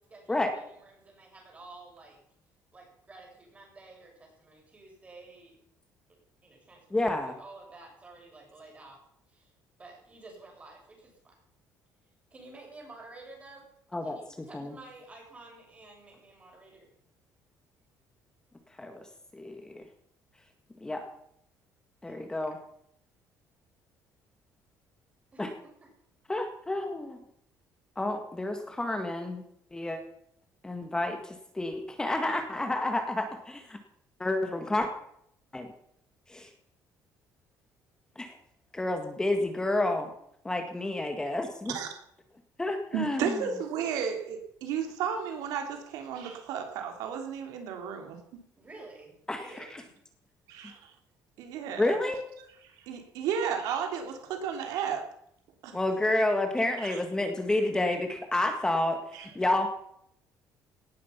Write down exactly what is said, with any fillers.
schedule Right. study rooms, and they have it all like, like Gratitude Monday or Testimony Tuesday, you know, Yeah. Transformation, all of that's already like laid out. But you just went live, which is fine. Can you make me a moderator though? Oh, Can that's you too touch funny. my icon and make me a moderator? Okay, let's see. Yep. There you go. Oh, there's Carmen via invite to speak. Heard from Carmen. Girl's busy girl, like me, I guess. This is weird. You saw me when I just came on the Clubhouse. I wasn't even in the room. Really? Yeah. Really? Y- Yeah, all I did was click on the app. Well, girl, apparently it was meant to be today because I thought y'all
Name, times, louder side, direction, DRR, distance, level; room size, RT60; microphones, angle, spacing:
voice 1, 0.1-2.2 2.7-5.6 6.1-7.1 7.4-9.0 9.3-9.5 9.8-11.3 12.3-13.6 14.0-16.9 22.1-22.2 25.3-25.4 25.8-25.9 48.6-49.9, right 2 dB, 20° right, 0 dB, 7.5 m, -51 dB
voice 2, 6.9-7.4 13.9-14.7 18.8-19.1 19.3-19.8 20.8-21.1 22.0-22.6 25.4-25.5 26.3-27.2 28.0-29.4 29.7-30.0 30.6-33.8 34.2-34.9 35.5-35.7 36.3-36.5 38.2-38.4 38.7-40.1 40.4-41.7 42.6-43.4 49.3-49.8 51.8-52.2 55.7-59.7, left 2 dB, 10° left, 5 dB, 1.8 m, -30 dB
voice 3, 42.9-48.2 50.5-50.9 51.4-52.0 52.9-55.1 55.6-55.8 56.8-57.0 59.1-59.3, right 7 dB, 85° right, 4 dB, 3.2 m, -33 dB
18.5 x 13.0 x 5.8 m, 0.70 s
cardioid pair, 140°, 6 cm